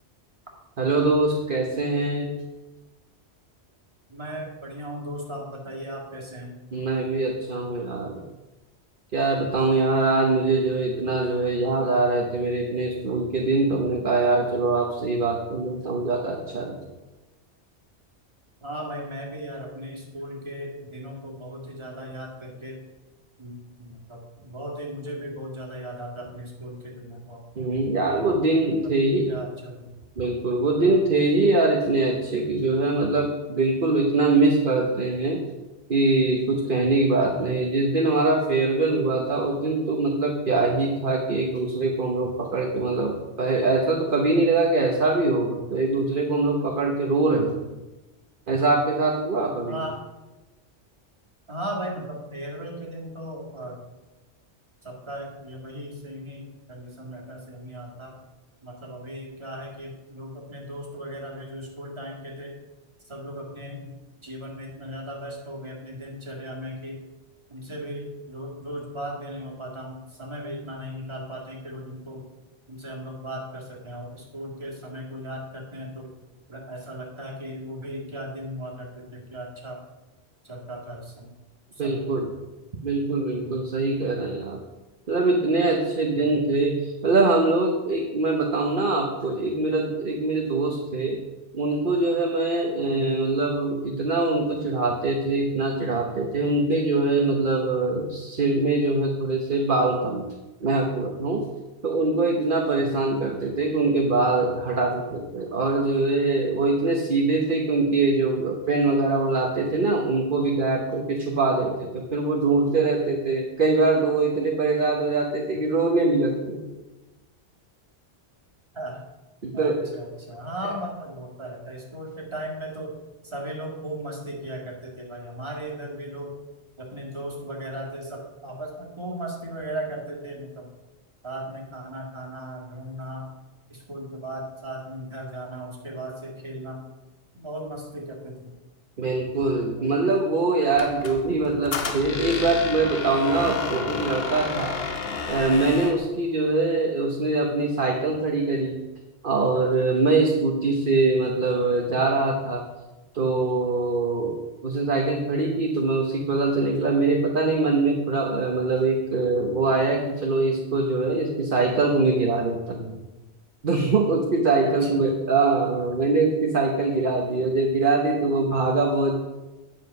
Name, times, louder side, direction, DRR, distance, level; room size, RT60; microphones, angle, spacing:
voice 1, 0.8-2.3 6.7-8.2 9.1-16.7 27.6-29.3 30.2-35.4 35.9-43.1 43.4-47.6 48.5-49.8 81.8-82.3 82.8-84.6 85.1-91.2 91.5-100.2 100.6-101.4 101.8-116.6 119.4-119.8 139.0-144.7 145.3-148.8 149.2-152.6 153.1-154.3 154.6-163.0 163.6-169.1, right 3 dB, 50° right, 0 dB, 1.2 m, -23 dB
voice 2, 4.1-6.6 18.6-22.8 23.4-27.4 28.1-28.3 29.3-29.9 30.8-31.0 37.3-37.6 49.7-50.0 51.5-53.8 54.8-58.2 58.6-62.5 63.0-64.0 64.2-67.0 67.5-72.2 72.7-76.1 76.5-79.8 80.4-81.3 81.7-82.3 83.4-83.7 86.2-86.4 92.9-93.1 102.8-103.0 118.7-119.0 119.5-126.3 126.8-130.7 131.2-133.3 133.7-136.8 137.3-138.5 139.8-139.9 164.6-165.0, right 1 dB, 25° right, -2 dB, 2.1 m, -37 dB
Squeak, 140.8-146.0, left 5 dB, 60° left, 1.1 m, -31 dB
9.8 x 7.3 x 5.4 m, 1.1 s
omnidirectional pair, 1.2 m